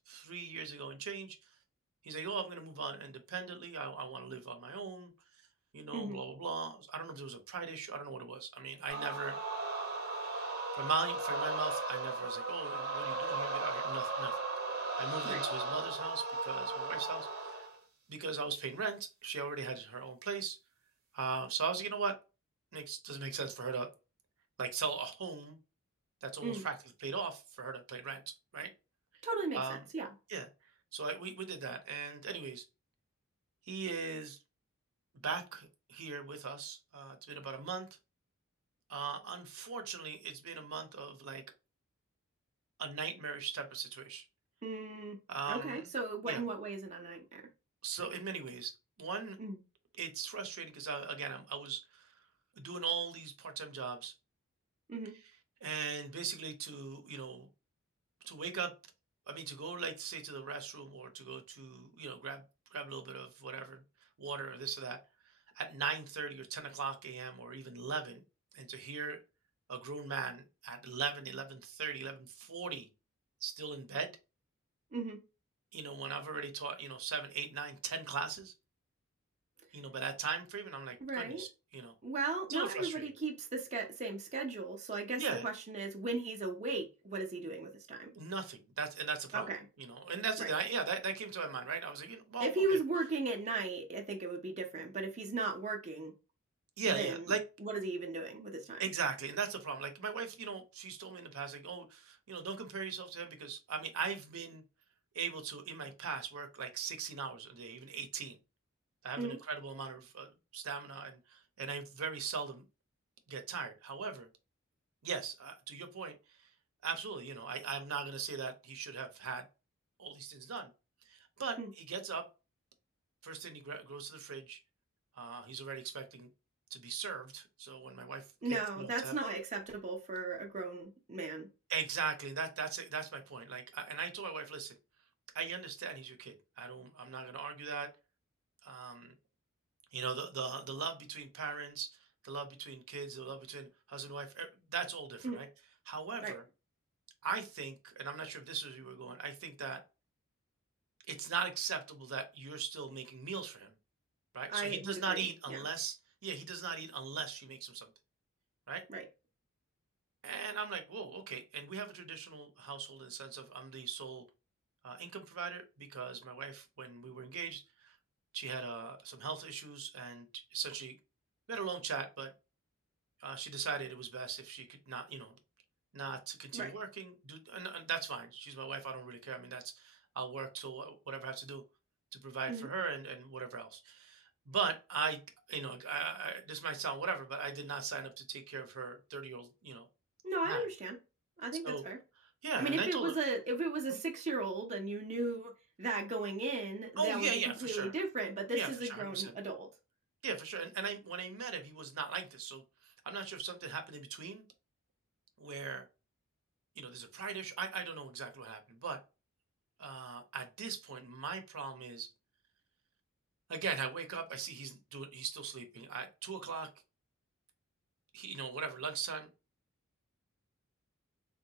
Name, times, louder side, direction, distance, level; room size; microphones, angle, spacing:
voice 1, 0.1-1.4 2.0-5.1 5.7-9.4 10.4-14.4 15.0-17.7 18.1-20.6 21.1-22.2 22.7-23.9 24.6-25.6 26.2-28.7 29.5-29.8 30.3-30.5 30.9-32.6 33.7-34.4 35.2-37.9 38.9-41.4 42.8-44.2 45.3-45.8 46.3-46.4 47.8-48.7 49.0-49.4 50.0-52.1 52.6-54.1 55.6-57.5 58.2-58.7 59.3-62.4 62.7-63.8 64.2-65.0 65.6-68.2 68.5-69.2 69.7-72.9 73.4-74.1 75.7-78.5 79.7-81.9 82.5-83.1 85.2-85.4 88.1-89.5 89.8-92.8 96.8-97.4 98.8-104.6 105.1-108.4 109.0-112.6 113.3-114.3 115.0-116.1 116.8-119.4 120.0-120.7 121.1-122.2 123.2-124.6 125.1-126.3 126.7-129.2 131.7-134.7 135.3-137.9 138.6-139.1 139.9-142.0 142.2-145.5 145.9-146.4 147.2-149.8 151.1-153.7 154.3-156.0 156.2-157.9 158.7-158.8 160.2-164.2 164.8-167.9 168.3-170.9 171.5-172.3 173.2-175.3 175.9-181.6 182.1-185.2 185.5-189.9 190.4-190.7 191.6-191.8 192.4-193.2 193.9-194.0 197.0-197.9 198.5-199.3 200.2-204.4 205.4-205.8 206.8-209.0 209.8-212.1 213.5-216.7 218.1-219.3, right 5 dB, 85° right, 0.7 m, -39 dB
sound 1, 8.9-17.8, right 3 dB, 50° right, 0.9 m, -36 dB
voice 2, 29.2-30.1 44.6-45.2 45.5-47.4 49.4-49.6 54.9-55.1 74.9-75.2 81.0-81.4 82.0-88.1 89.3-89.6 90.4-90.5 92.4-96.1 96.9-97.3 97.6-98.8 109.2-109.4 121.6-121.7 128.4-131.5 145.2-145.4 146.2-146.3 154.5-155.6 158.9-159.0 176.5-176.7 182.5-182.7 190.2-191.0 191.4-192.0 192.6-195.5 195.8-199.7, right 3 dB, 30° right, 0.5 m, -37 dB
3.7 x 2.2 x 2.7 m
head